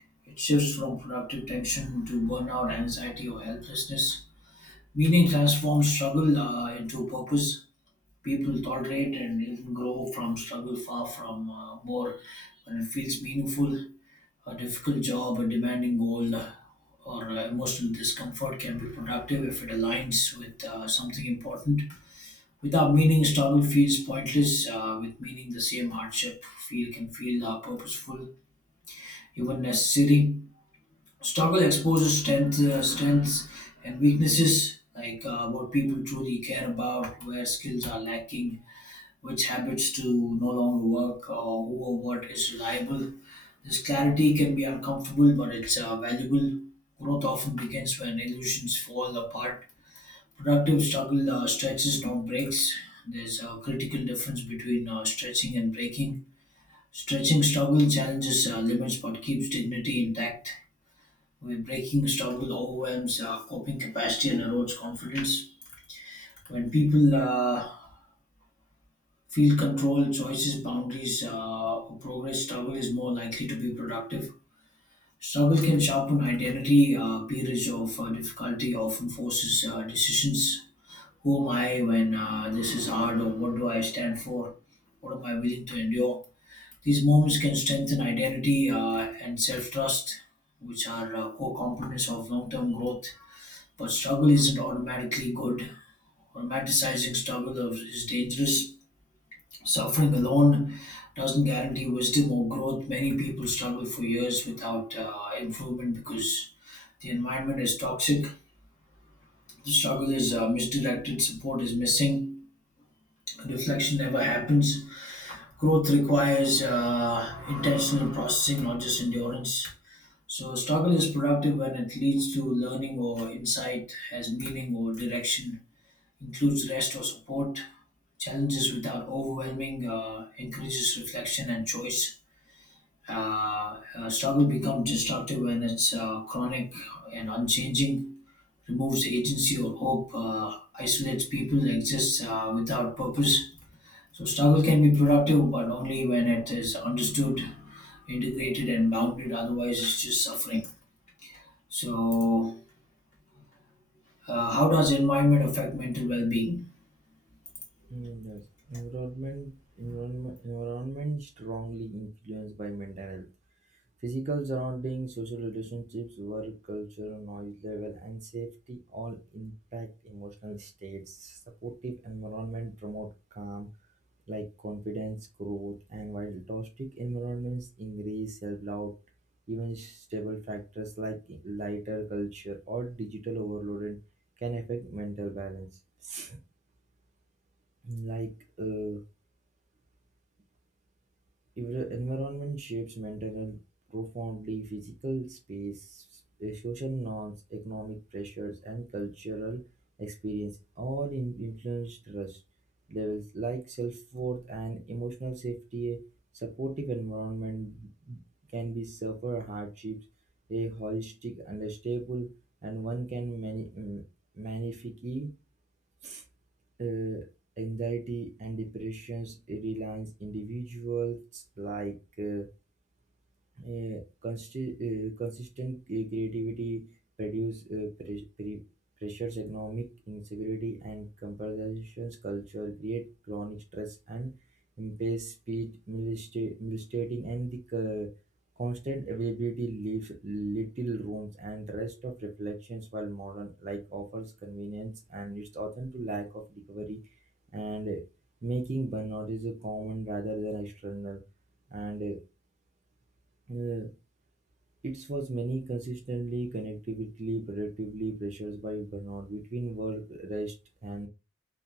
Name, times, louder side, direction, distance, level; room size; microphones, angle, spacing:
voice 1, 0.4-4.2 4.5-7.6 8.2-14.0 14.4-16.6 17.0-28.3 28.9-30.5 31.2-46.7 47.0-49.6 49.9-56.2 56.9-60.6 61.4-65.5 65.9-67.9 69.3-74.3 75.2-84.5 85.0-90.2 90.6-95.8 96.3-98.7 99.6-108.4 109.6-112.5 113.3-120.0 120.3-125.6 126.2-127.7 128.2-132.1 133.0-138.2 138.7-143.6 143.8-150.7 151.2-151.4 151.7-152.6 154.2-156.7, left 1 dB, 35° left, 1.0 m, -27 dB
voice 2, 157.9-163.3 164.0-173.1 173.4-173.7 174.3-179.0 179.5-184.0 184.4-185.7 186.0-186.4 187.8-189.0 191.6-193.6 193.9-199.6 200.0-202.4 202.9-206.0 206.3-208.2 208.5-210.0 210.5-212.3 212.6-214.0 214.3-215.3 216.0-216.2 216.8-217.2 217.6-222.5 223.6-226.9 227.2-228.6 229.0-234.3 234.8-238.1 238.6-247.0 247.5-248.0 248.4-251.2 251.7-252.2 253.5-253.9 254.8-260.5 260.8-261.1, right 2 dB, 35° right, 0.4 m, -36 dB
2.7 x 2.2 x 2.3 m
head